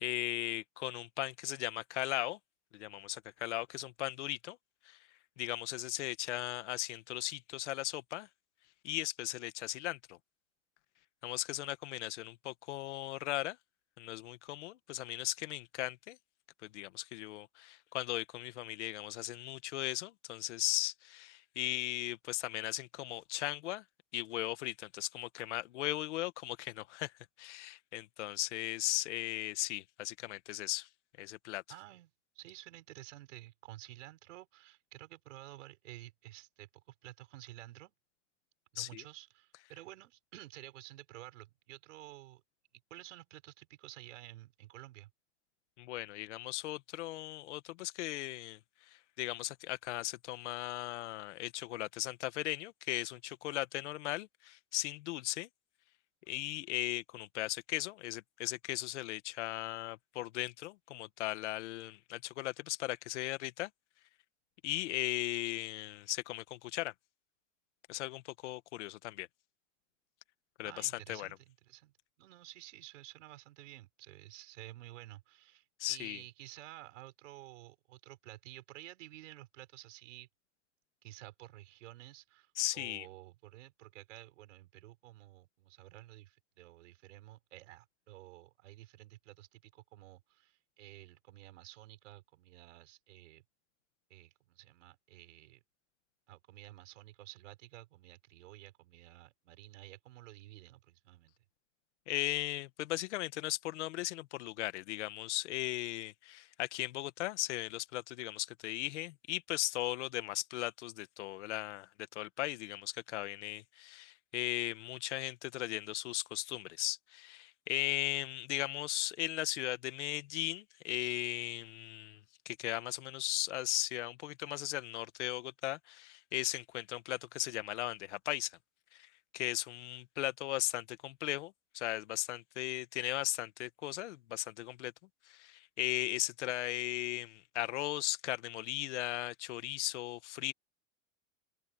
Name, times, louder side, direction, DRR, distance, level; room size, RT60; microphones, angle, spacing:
voice 1, 0.0-2.4 2.7-4.6 4.8-5.0 5.4-8.3 8.8-10.2 11.2-13.6 14.0-16.2 16.6-23.8 24.1-27.1 27.4-30.9 31.2-31.6 38.7-39.0 45.8-48.6 48.9-55.5 56.3-63.7 64.6-66.9 67.9-69.3 70.6-71.3 75.8-76.2 82.6-83.1 102.1-122.2 122.4-128.6 128.9-129.1 129.3-134.9 135.2-140.5, left 17 dB, 65° left, 1.7 m, -37 dB
voice 2, 31.7-37.9 38.7-42.4 42.9-45.1 70.6-71.9 72.2-80.3 81.0-93.4 94.1-95.6 96.3-101.3, right 16 dB, 70° right, 5.8 m, -52 dB
open air
supercardioid pair, 175°, 38 cm